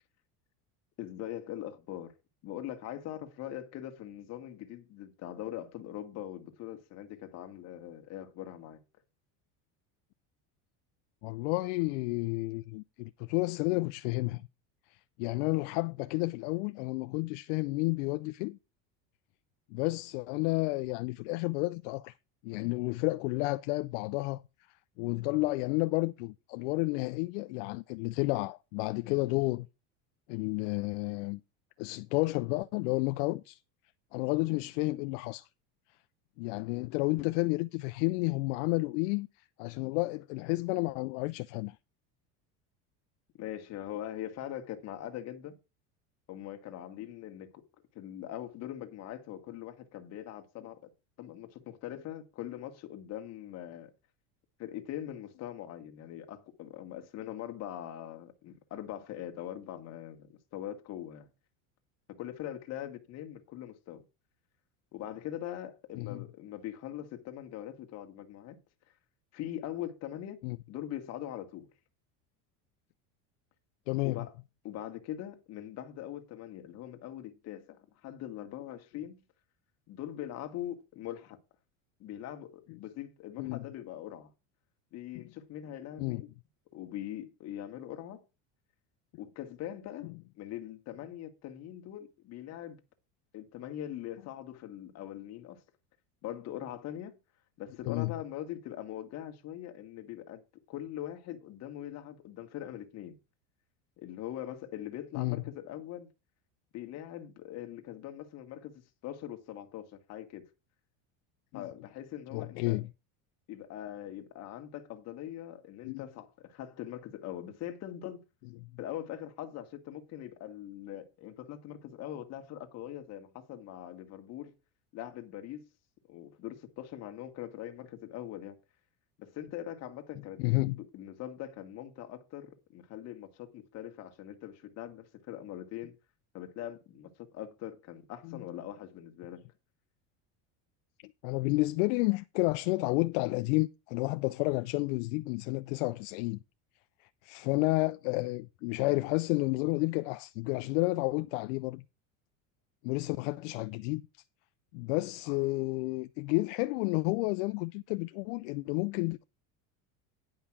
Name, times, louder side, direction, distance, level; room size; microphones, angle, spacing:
voice 1, 1.0-2.1 2.4-8.8 43.4-45.5 46.3-47.6 47.9-50.9 51.2-53.9 54.6-61.3 62.1-64.0 64.9-68.6 69.3-70.4 70.7-71.7 74.0-74.3 74.6-79.2 79.9-81.4 82.0-84.3 84.9-86.3 86.7-88.2 89.2-90.1 90.4-92.8 93.3-95.6 96.2-97.1 97.6-100.4 100.7-103.2 104.0-106.1 106.7-110.5 111.5-112.8 113.5-118.2 118.8-124.5 124.9-125.7 126.1-128.6 129.2-135.9 136.3-139.4, left 11 dB, 40° left, 1.5 m, -42 dB
voice 2, 11.2-14.4 14.9-18.6 19.7-22.1 22.4-24.4 25.0-29.7 30.3-31.4 31.8-33.6 34.1-35.5 36.4-39.3 39.6-41.8 66.0-66.2 70.4-70.6 73.9-74.3 82.7-82.8 83.4-83.7 85.2-85.3 86.0-86.2 90.0-90.1 97.9-98.1 105.2-105.4 111.5-111.6 112.3-112.9 115.8-116.0 118.6-118.7 130.4-130.8 138.2-138.4 141.0-146.4 147.0-151.8 152.8-154.0 154.7-159.2, left 23 dB, 65° left, 0.5 m, -31 dB
10.0 x 5.4 x 5.8 m
cardioid pair, 155°, 40 cm